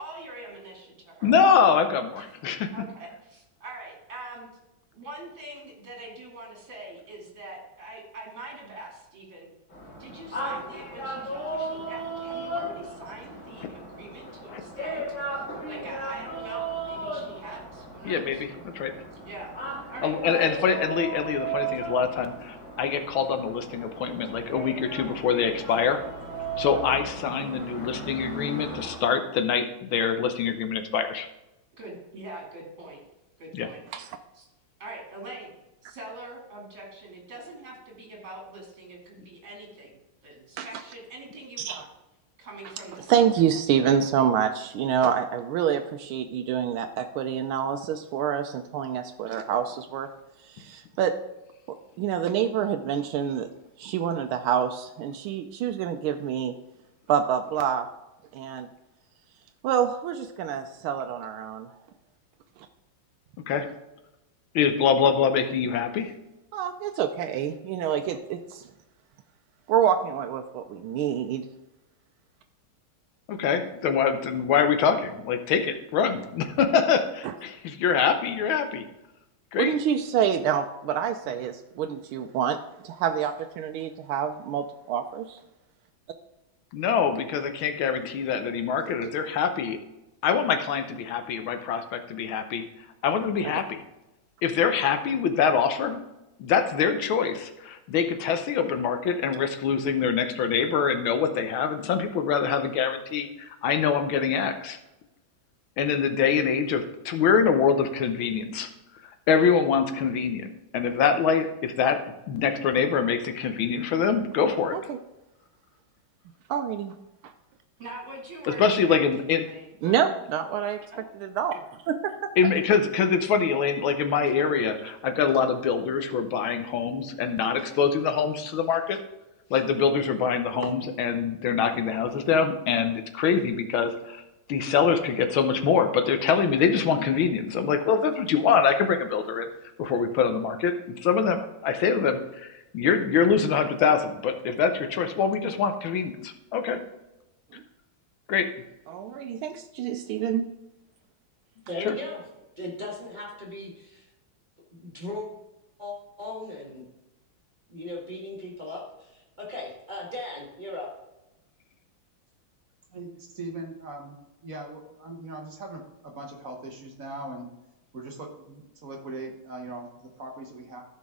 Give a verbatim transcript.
all your ammunition to her. No, I've got more. Okay. All right. Um, one thing that I do want to say is that I, I might have asked Stephen, did you sign the agreement? Have you already signed the agreement to extend? Like, I don't know. Maybe she has. Yeah, maybe. That's right. Yeah. Right. Um, and, and funny, and Lee, and Lee, the funny thing is, a lot of time I get called on the listing appointment like a week or two before they expire. So I sign the new listing agreement to start the night their listing agreement expires. Good. Yeah. Good point. Good yeah. point. All right, Elaine. Seller objection. It doesn't have to be about listing. It could be anything. The inspection, anything you want. Coming from the Thank you, Stephen, so much. You know, I, I really appreciate you doing that equity analysis for us and telling us what our house is worth. But, you know, the neighbor had mentioned that she wanted the house and she, she was going to give me blah, blah, blah. And, well, we're just going to sell it on our own. Okay. Is blah, blah, blah making you happy? Oh, it's okay. You know, like it, it's, we're walking away with what we need. Okay, then why, then why are we talking? Like, take it, run. If you're happy, you're happy. Great. Wouldn't you say, now, what I say is, wouldn't you want to have the opportunity to have multiple offers? No, because I can't guarantee that in any market. If they're happy, I want my client to be happy, my prospect to be happy. I want them to be happy. If they're happy with that offer, that's their choice. They could test the open market and risk losing their next door neighbor and know what they have. And some people would rather have a guarantee, I know I'm getting X. And in the day and age of, we're in a world of convenience. Everyone wants convenient. And if that light, if that next door neighbor makes it convenient for them, go for it. Okay. Alrighty. Not what you were Especially like in, in No, not what I expected at all. it, because because it's funny, Elaine, like in my area, I've got a lot of builders who are buying homes and not exposing the homes to the market. Like the builders are buying the homes and they're knocking the houses down. And it's crazy because these sellers could get so much more, but they're telling me they just want convenience. I'm like, well, if that's what you want, I can bring a builder in before we put it on the market. And some of them, I say to them, you're, you're losing a hundred thousand, but if that's your choice, well, we just want convenience. Okay, great. Alrighty, thanks, Stephen. There sure. you go. It doesn't have to be drone and, you know, beating people up. Okay, uh, Dan, you're up. Hey, Stephen. Um, yeah, well, I'm, you know, I'm just having a, a bunch of health issues now, and we're just looking to liquidate, uh, you know, the properties that we have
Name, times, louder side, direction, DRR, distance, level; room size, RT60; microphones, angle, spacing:
voice 1, 0.0-1.3 2.2-2.3 2.7-4.5 4.9-9.5 10.0-18.4 19.2-19.5 19.9-20.8 31.7-33.0 33.4-33.8 34.3-34.4 34.8-35.5 35.8-41.9 42.4-43.3 117.8-120.0 120.9-121.1, right 2 dB, 65° right, -2 dB, 3.3 m, -43 dB
voice 2, 1.2-2.7 14.5-14.6 18.1-18.9 20.0-26.0 26.6-31.3 33.5-33.7 63.5-63.7 64.6-66.1 73.3-78.8 79.5-79.8 86.7-89.8 90.2-92.6 93.0-93.8 94.4-96.0 96.4-104.8 105.8-108.7 109.3-112.0 112.3-114.8 118.6-119.4 122.4-129.0 129.5-134.2 134.5-139.5 139.8-146.8 148.3-148.5 151.8-152.0, left 6 dB, 75° left, 8 dB, 1.6 m, -24 dB
The Sharpener, 9.7-29.0, right 2 dB, 35° left, 2.2 m, -36 dB
voice 3, 43.1-50.1 50.5-51.1 52.0-53.5 53.8-56.5 57.1-57.9 58.3-58.7 59.6-61.7 66.5-68.6 69.7-71.5 77.2-77.3 79.6-82.6 82.8-85.4 89.0-89.1 93.4-93.6 114.7-115.0 116.5-116.9 117.2-117.3 119.8-120.8 121.1-122.1 130.6-130.7 148.9-150.5, right 8 dB, 90° right, 6 dB, 1.5 m, -27 dB
voice 4, 151.7-152.2 152.6-154.1 154.7-155.2 155.8-156.9 157.7-160.9, left 2 dB, 25° right, -4 dB, 1.6 m, -37 dB
voice 5, 162.9-167.5 167.9-170.8, right 2 dB, 45° right, 2 dB, 1.4 m, -40 dB
14.0 x 5.2 x 3.6 m, 0.95 s
omnidirectional pair, 2.3 m